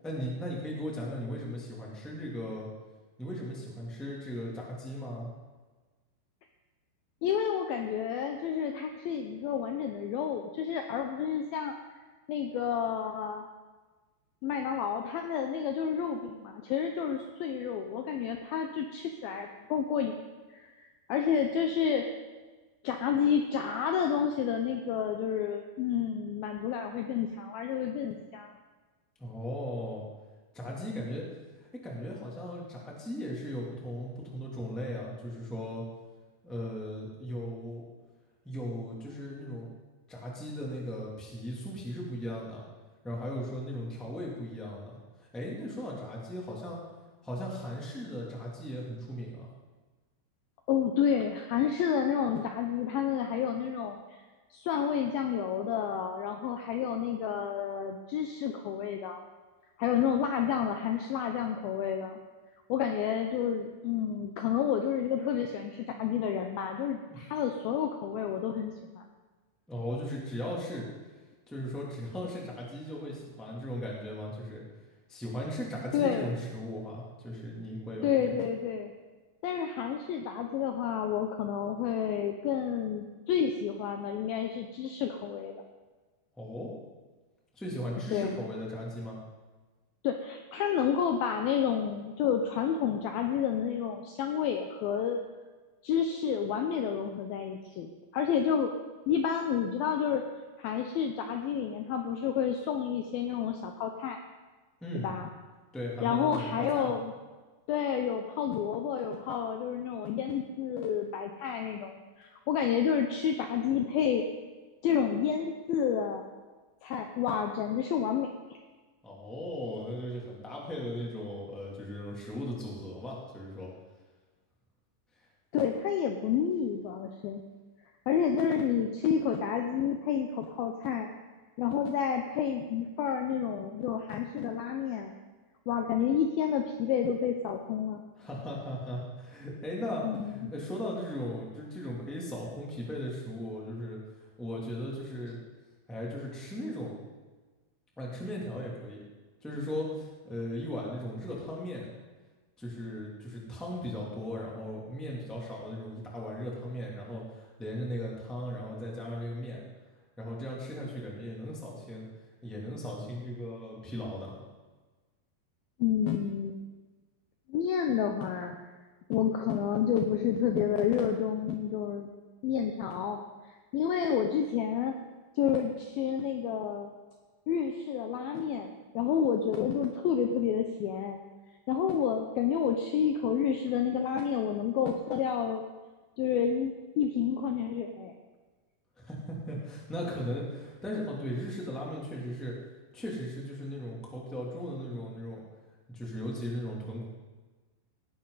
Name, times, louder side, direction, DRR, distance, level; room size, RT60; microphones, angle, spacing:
voice 1, 0.0-2.7 3.2-5.3 29.2-30.0 30.5-31.2 31.8-35.8 36.4-37.8 38.4-39.7 40.1-42.6 43.0-44.9 45.2-46.8 47.2-49.5 67.1-67.2 69.7-70.8 71.5-74.6 75.1-78.2 86.4-86.7 87.5-89.2 104.8-105.1 105.7-106.9 119.0-123.7 138.2-145.4 145.9-147.0 148.0-149.0 149.4-151.9 152.6-159.6 160.2-162.0 162.4-164.4 189.0-192.5 192.9-195.4 195.9-197.0, equal, ahead, -3 dB, 1.4 m, -37 dB
voice 2, 7.2-11.7 12.3-13.5 14.4-20.2 20.6-20.7 21.1-22.0 22.8-28.5 50.7-54.2 54.5-59.2 59.8-62.2 62.7-69.1 75.9-76.3 78.0-78.9 79.4-85.5 88.1-88.4 90.0-95.2 95.8-98.7 99.1-100.2 100.6-104.2 104.9-105.3 106.0-107.1 107.7-114.2 114.8-116.2 116.8-118.6 125.5-127.4 128.1-131.1 131.6-135.1 135.7-138.0 140.0-140.5 165.8-166.6 167.5-168.5 169.1-172.1 172.4-173.2 173.7-175.0 175.3-176.9 177.5-181.2 181.7-185.6 186.2-188.1, left 8 dB, 80° left, 5 dB, 2.2 m, -30 dB
18.0 x 11.0 x 4.0 m, 1.3 s
omnidirectional pair, 5.0 m